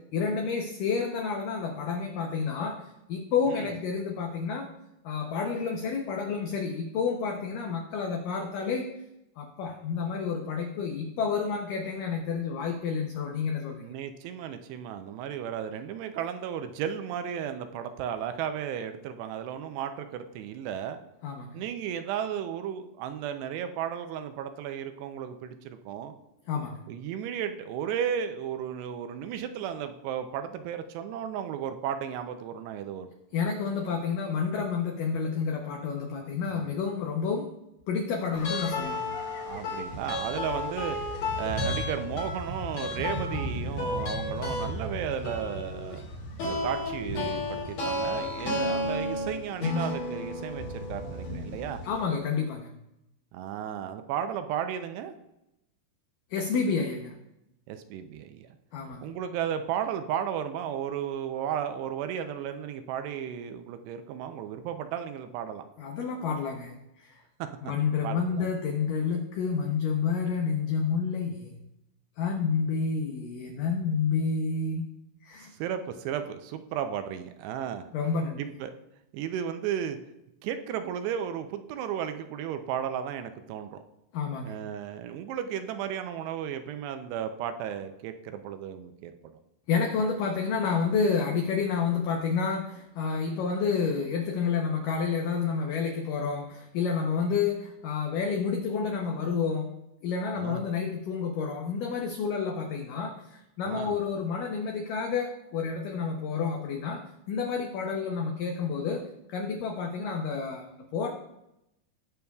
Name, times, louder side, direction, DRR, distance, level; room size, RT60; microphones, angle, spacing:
voice 1, 0.1-4.7 5.0-8.9 9.4-13.8 21.2-21.6 26.5-26.8 33.3-37.5 37.9-39.1 51.8-52.7 56.3-57.2 58.7-59.1 65.8-67.2 67.6-71.6 72.2-74.8 75.2-75.6 77.9-78.4 84.1-84.6 89.7-99.7 100.0-107.0 107.3-109.0 109.3-111.1, left 5 dB, 90° left, 2 dB, 1.8 m, -29 dB
voice 2, 13.8-21.0 21.5-26.1 26.9-33.1 36.5-36.7 39.5-41.0 41.4-46.0 46.5-51.8 53.3-55.1 57.7-58.5 59.0-65.6 67.6-67.7 68.0-68.5 75.5-77.8 78.4-78.7 79.1-80.0 80.4-83.8 84.4-89.3 100.4-100.6 103.7-104.0, right 9 dB, 80° right, 8 dB, 2.7 m, -34 dB
sound 1, 38.3-52.0, left 1 dB, 50° left, 2.4 m, -32 dB
18.0 x 6.9 x 2.3 m, 0.87 s
omnidirectional pair, 4.9 m